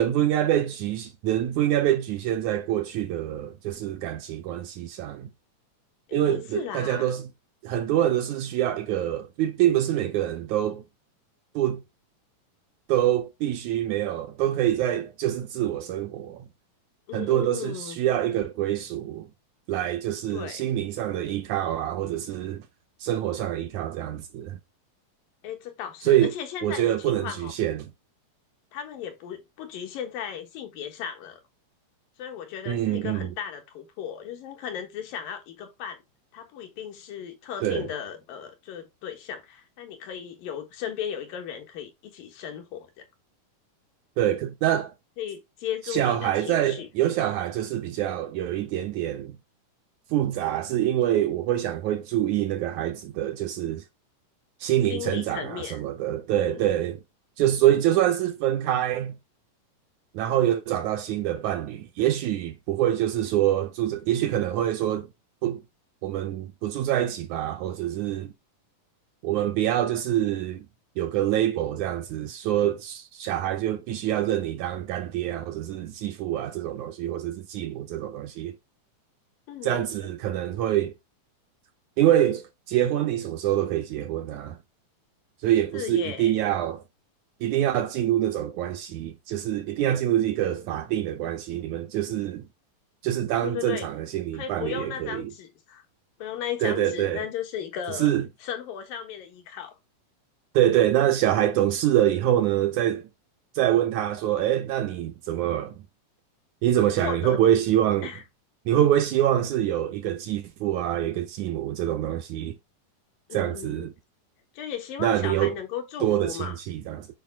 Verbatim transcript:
人不应该被局人不应该被局限在过去的就是感情关系上，因为大家都是很多人都是需要一个，并并不是每个人都不都必须没有都可以在就是自我生活，很多人都是需要一个归属来就是心灵上的依靠啊，或者是生活上的依靠这样子。哎，这倒是，所以我觉得不能局限。他们也不不局限在性别上了，所以我觉得是一个很大的突破。嗯嗯就是你可能只想要一个伴，它不一定是特定的呃，就是对象，那你可以有身边有一个人可以一起生活这样。对，那可以接住小孩在有小孩就是比较有一点点复杂，是因为我会想会注意那个孩子的就是心灵成长啊什么的，对对。就所以就算是分开，然后有找到新的伴侣，也许不会就是说住在，也许可能会说不，我们不住在一起吧，或者是我们不要就是有个 label 这样子，说小孩就必须要认你当干爹啊，或者是继父啊这种东西，或者是继母这种东西，这样子可能会，因为结婚你什么时候都可以结婚啊，所以也不是一定要。一定要进入那种关系，就是一定要进入一个法定的关系，你们就是就是当正常的心灵伴侣也可以。不用那张纸，不用那一张纸，那就是一个生活上面的依靠。对对，那小孩懂事了以后呢，再再问他说，哎，那你怎么你怎么想？你会不会希望你会不会希望是有一个继父啊，有一个继母这种东西，这样子？就也希望小孩能够祝福嘛，多的亲戚这样子。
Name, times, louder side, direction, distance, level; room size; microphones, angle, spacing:
voice 1, 0.0-5.3 6.1-7.3 7.6-10.8 11.6-11.8 12.9-16.5 17.1-19.3 19.7-22.7 23.0-24.6 26.0-26.3 26.6-27.9 32.7-33.3 37.6-37.9 44.2-44.9 45.9-49.4 50.1-53.8 54.6-57.0 57.4-59.2 60.1-65.1 65.4-65.6 66.0-68.3 69.2-70.7 71.0-78.6 79.6-80.9 82.0-84.6 85.4-86.8 87.4-92.5 93.0-95.3 96.6-97.2 98.0-98.3 100.5-103.1 103.6-105.8 106.6-108.1 108.7-112.6 113.3-113.9 115.0-115.6 116.0-117.1, right 12 dB, 75° right, 1.8 m, -25 dB
voice 2, 6.1-7.1 17.1-18.0 20.3-20.6 25.4-27.5 28.7-31.4 32.2-36.0 36.3-43.0 45.2-46.9 54.9-55.8 56.3-56.6 79.5-79.9 85.7-86.3 93.4-93.9 94.3-95.8 96.2-98.1 98.4-99.8 107.0-107.4 108.0-108.2 113.3-113.9 114.5-116.6, left 9 dB, 80° left, 3.1 m, -36 dB
9.1 x 5.0 x 3.5 m
omnidirectional pair, 4.0 m